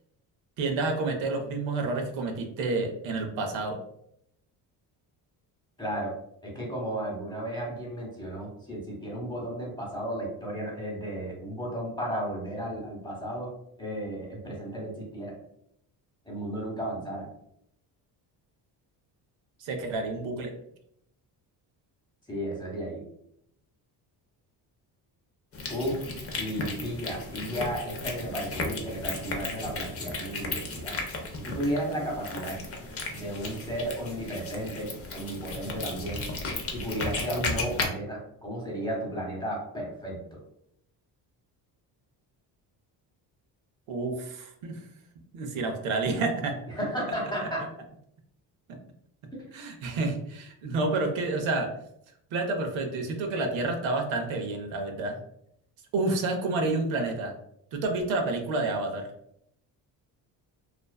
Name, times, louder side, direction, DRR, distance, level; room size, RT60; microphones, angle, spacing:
voice 1, 0.6-3.8 19.6-20.5 43.9-44.8 45.3-46.6 49.5-51.7 52.3-55.2 55.9-57.3 57.7-59.1, right 3 dB, 75° right, 4 dB, 0.6 m, -29 dB
voice 2, 5.8-6.1 6.4-13.5 13.8-15.3 16.3-17.3 22.3-23.0 25.7-26.1 26.4-30.9 31.3-32.6 33.1-36.2 36.7-40.4 46.7-47.7, equal, 10° left, -3 dB, 0.9 m, -34 dB
sound 1, 25.5-37.9, left 3 dB, 30° left, 0.5 m, -35 dB
2.5 x 2.2 x 2.2 m, 0.74 s
cardioid pair, 85°, 46 cm